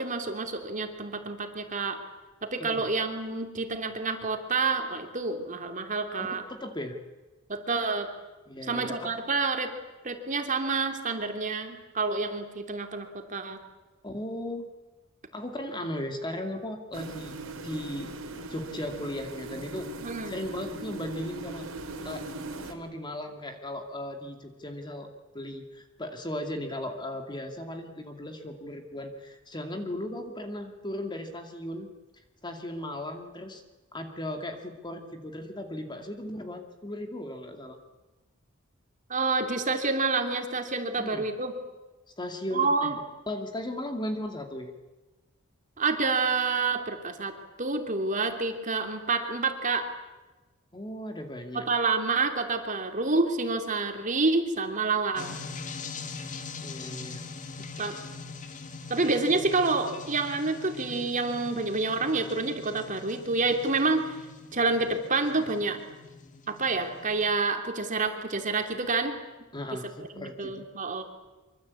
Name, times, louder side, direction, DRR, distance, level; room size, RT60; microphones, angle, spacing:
voice 1, 0.0-2.0 2.4-6.4 7.5-8.1 8.7-9.7 10.0-13.6 20.0-20.3 39.1-41.5 42.5-43.0 45.8-47.3 47.6-49.8 51.5-55.4 57.8-57.9 58.9-64.2 64.5-65.8 66.5-69.2 70.1-71.0, right 3 dB, 40° right, 4 dB, 3.1 m, -28 dB
voice 2, 2.6-2.9 6.2-7.0 8.5-9.1 14.0-14.7 15.3-17.4 17.6-18.1 18.5-19.9 20.3-21.7 22.0-22.3 22.7-31.9 32.4-33.6 33.9-37.8 41.0-41.2 42.2-43.0 43.3-44.7 50.7-51.7 56.6-57.2 69.5-70.5, left 1 dB, 20° left, 5 dB, 2.6 m, -36 dB
sound 1, 16.9-22.7, right 2 dB, 80° right, 3.7 m, -40 dB
sound 2, 55.2-67.3, left 4 dB, 35° left, 2.0 m, -43 dB
24.5 x 24.5 x 8.5 m, 1.2 s
head